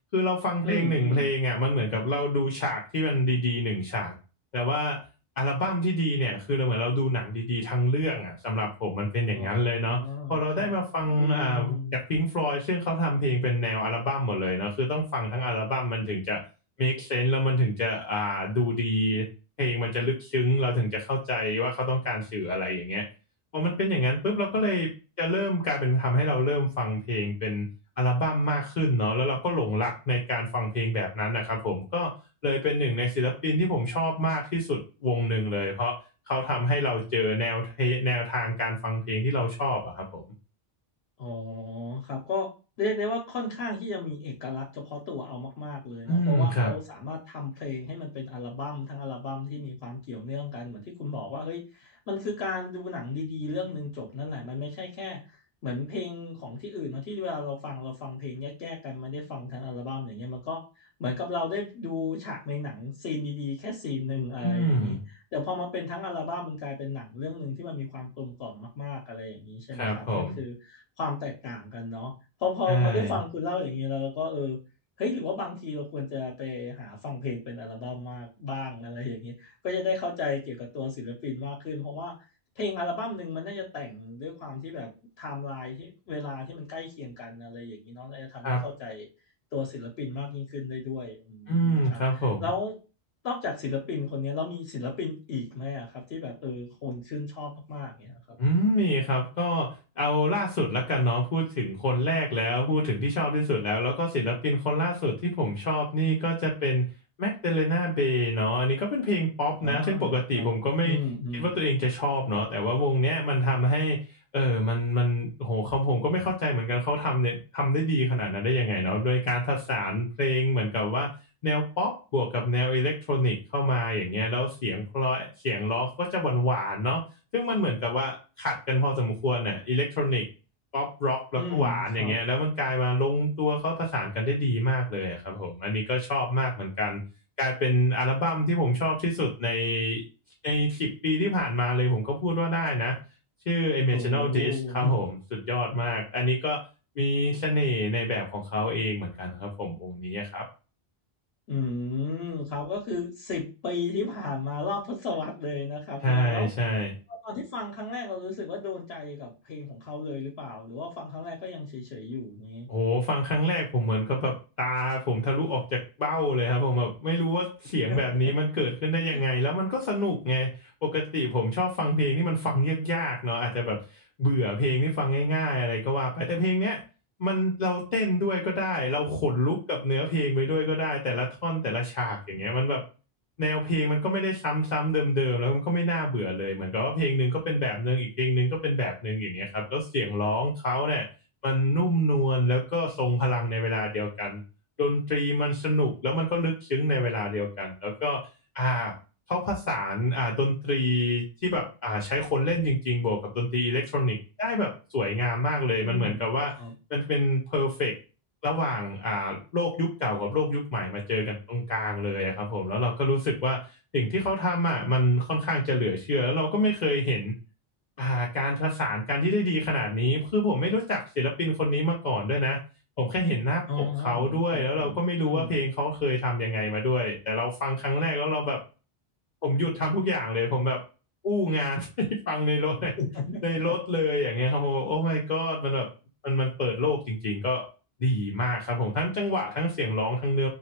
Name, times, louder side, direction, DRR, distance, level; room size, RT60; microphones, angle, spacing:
voice 1, 0.1-4.1 4.5-5.0 5.4-10.0 10.3-16.4 16.8-19.3 19.6-23.0 23.5-24.9 25.2-27.7 28.0-32.1 32.4-36.0 36.3-40.2 46.1-46.7 64.4-65.0 69.7-70.4 72.7-73.1 88.4-88.6 91.5-92.4 98.4-106.9 107.2-111.0 111.3-114.0 114.3-121.1 121.4-127.0 127.3-130.3 130.7-137.0 137.4-140.0 140.4-143.0 143.5-146.6 147.0-150.4 156.0-156.9 162.7-176.8 177.2-182.8 183.4-191.1 191.4-194.4 194.8-198.2 198.5-199.0 199.3-206.5 206.9-208.0 208.4-217.3 218.0-222.6 223.0-228.6 229.4-230.8 231.2-232.9 233.4-235.9 236.2-237.7 238.0-240.5, left 1 dB, 55° left, -1 dB, 0.6 m, -26 dB
voice 2, 0.6-1.3 9.3-10.7 11.2-12.0 41.2-42.5 42.8-55.4 55.6-65.0 65.3-72.1 72.4-74.6 75.0-82.1 82.6-84.9 85.2-89.1 89.5-92.7 93.2-98.4 109.6-110.5 110.8-111.5 131.3-132.2 143.9-144.9 151.5-156.5 157.1-162.7 167.9-168.3 169.1-169.2 205.8-206.7 223.7-225.0 225.2-225.6 232.8-233.8, left 4 dB, 90° left, 1 dB, 0.9 m, -34 dB
3.0 x 2.4 x 2.7 m, 0.32 s
omnidirectional pair, 1.0 m